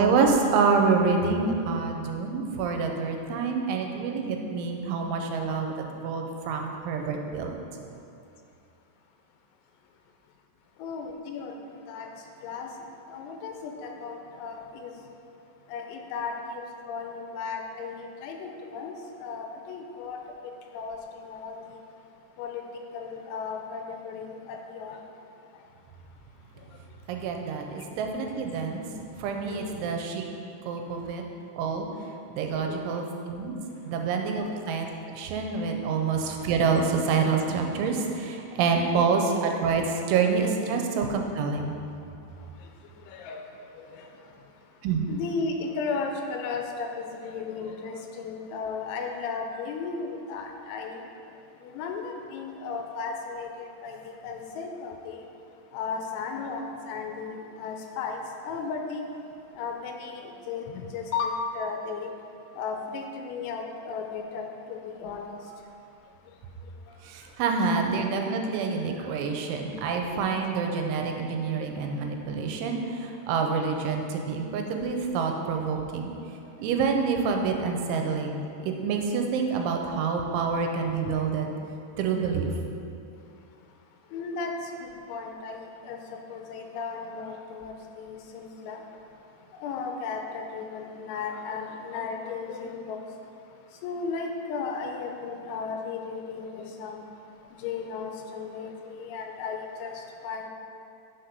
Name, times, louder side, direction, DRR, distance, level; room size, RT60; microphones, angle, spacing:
voice 1, 0.0-7.5 27.1-28.9 29.2-30.2 30.7-31.2 31.6-31.9 32.3-33.5 33.8-34.9 35.2-41.7 44.8-45.1 67.0-76.1 76.6-81.5 82.0-82.5, right 5 dB, 90° right, 3 dB, 3.0 m, -27 dB
voice 2, 10.8-11.6 11.9-12.1 12.4-12.7 13.1-14.9 15.7-20.2 20.7-21.7 22.4-22.6 22.9-25.0 29.5-29.7 32.7-32.9 43.1-43.4 43.8-44.1 45.1-51.0 51.6-54.0 54.2-55.2 55.7-59.0 59.6-62.1 62.6-65.4 84.1-84.5 84.8-86.0 86.3-88.8 89.6-93.0 93.8-97.0 97.6-99.9 100.2-100.5, left 5 dB, 85° left, 3 dB, 3.0 m, -35 dB
8.9 x 4.3 x 5.3 m, 2.6 s
omnidirectional pair, 5.4 m